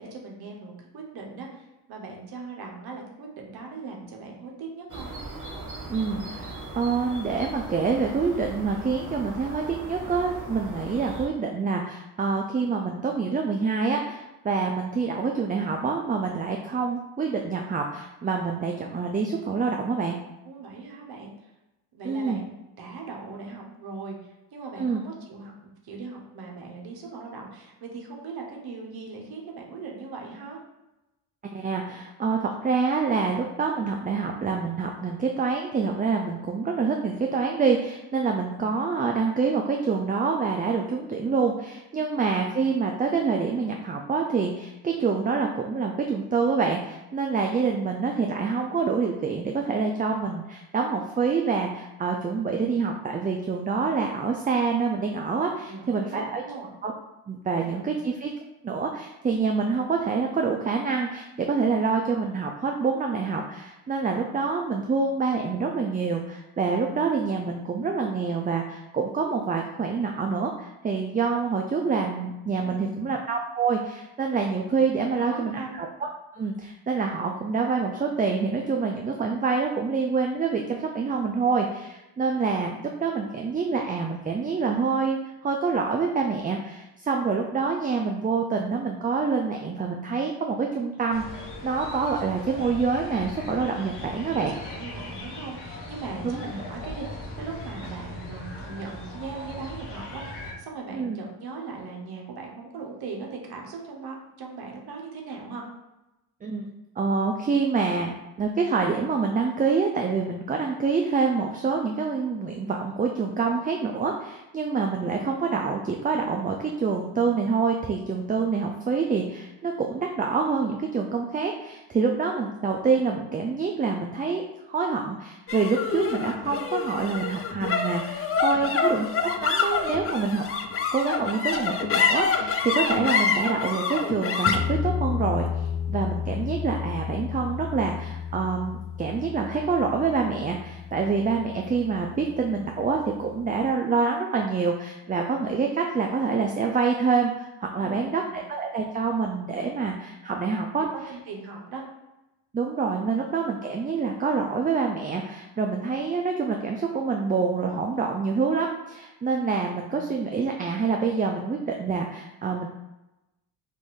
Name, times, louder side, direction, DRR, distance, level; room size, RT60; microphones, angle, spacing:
voice 1, 0.0-5.1 20.4-21.3 21.9-25.5 25.8-30.6 42.0-42.1 55.6-56.7 57.6-58.0 72.6-73.1 75.1-75.9 93.9-105.6 128.5-128.9 147.8-148.2 150.9-151.8, right 4 dB, 70° right, 0 dB, 1.2 m, -39 dB
sound 1, 4.9-11.3, right 2 dB, 50° right, 1.2 m, -38 dB
voice 2, 5.9-20.2 22.0-22.4 24.8-25.0 31.5-56.4 56.8-56.9 57.3-58.3 58.6-75.9 76.3-85.2 85.4-94.5 96.2-96.4 100.9-101.2 106.4-106.7 107.0-129.1 129.4-130.4 130.9-150.9 152.5-162.7, right 5 dB, 20° right, 2 dB, 0.4 m, -26 dB
sound 2, 91.1-100.5, left 1 dB, 90° left, 1.3 m, -39 dB
sound 3, 125.5-142.0, left 6 dB, 35° left, 0.5 m, -28 dB
5.1 x 2.6 x 3.7 m, 0.95 s
cardioid pair, 95°, 39 cm